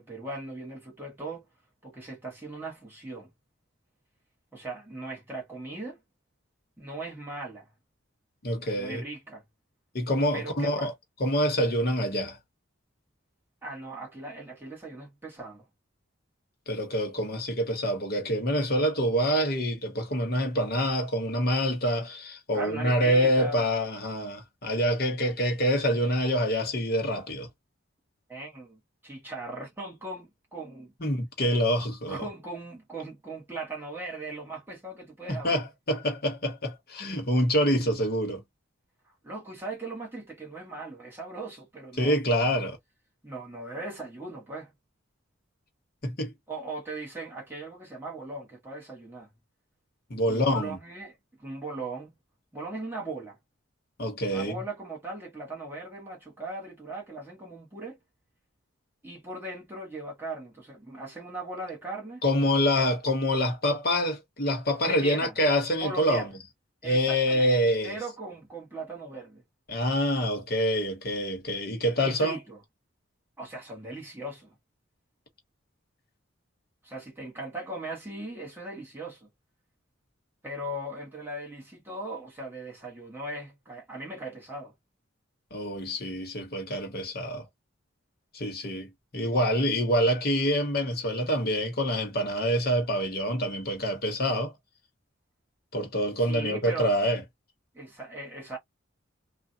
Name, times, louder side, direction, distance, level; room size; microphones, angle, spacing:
voice 1, 0.0-1.5 1.8-3.3 4.5-6.0 6.8-7.7 8.6-9.4 10.3-10.9 13.6-15.7 22.5-23.6 28.3-30.9 32.1-35.6 39.2-42.5 43.2-44.7 46.5-49.3 50.3-52.2 52.5-53.4 54.2-58.0 59.0-62.2 64.8-65.4 65.8-66.4 66.8-67.5 67.8-69.4 72.0-72.6 73.4-74.6 76.8-79.3 80.4-84.7 96.2-97.0 97.7-98.6, right 2 dB, 10° right, 1.2 m, -39 dB
voice 2, 8.4-9.0 9.9-10.9 11.2-12.4 16.7-27.5 31.0-32.2 35.3-38.4 42.0-42.8 46.0-46.3 50.1-50.8 54.0-54.6 62.2-66.3 66.8-68.0 69.7-72.4 85.5-87.4 88.3-94.5 95.7-97.2, equal, 50° left, 1.1 m, -26 dB
2.4 x 2.3 x 2.7 m
head